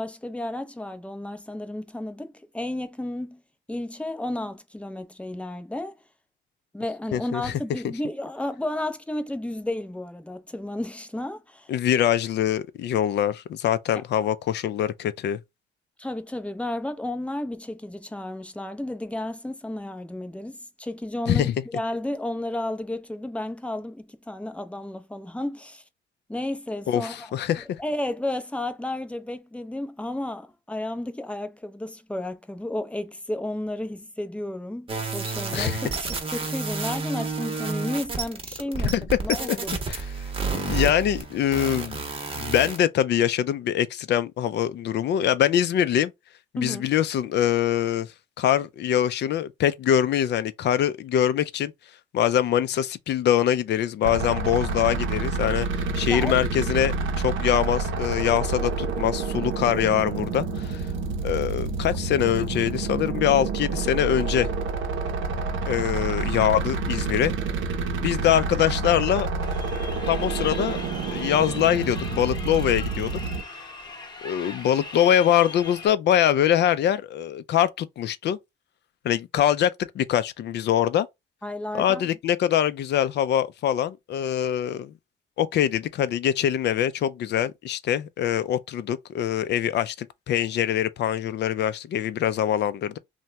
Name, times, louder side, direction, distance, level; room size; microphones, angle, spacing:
voice 1, 0.0-3.4 3.7-6.0 6.7-11.7 16.0-25.8 26.3-27.3 27.8-35.9 36.2-39.7 46.6-46.9 56.1-56.3 81.4-82.1, left 1 dB, 5° left, 0.5 m, -32 dB
voice 2, 7.1-7.6 11.7-15.4 21.3-21.5 26.9-27.7 35.5-35.8 38.8-39.1 39.5-39.6 39.9-40.0 40.5-42.0 42.4-46.1 46.5-48.1 48.4-51.7 52.1-55.7 56.0-60.8 61.2-64.5 65.7-67.3 68.0-69.3 70.0-70.8 71.1-73.2 74.2-78.4 79.0-81.1 81.7-84.9 85.4-90.0 90.3-93.0, left 10 dB, 60° left, 0.4 m, -23 dB
sound 1, 34.9-42.8, right 4 dB, 30° right, 0.9 m, -30 dB
sound 2, 54.0-73.4, right 4 dB, 80° right, 0.6 m, -28 dB
Crowd, 69.4-75.9, left 3 dB, 20° left, 0.9 m, -40 dB
2.8 x 2.1 x 3.3 m
cardioid pair, 90°, 20 cm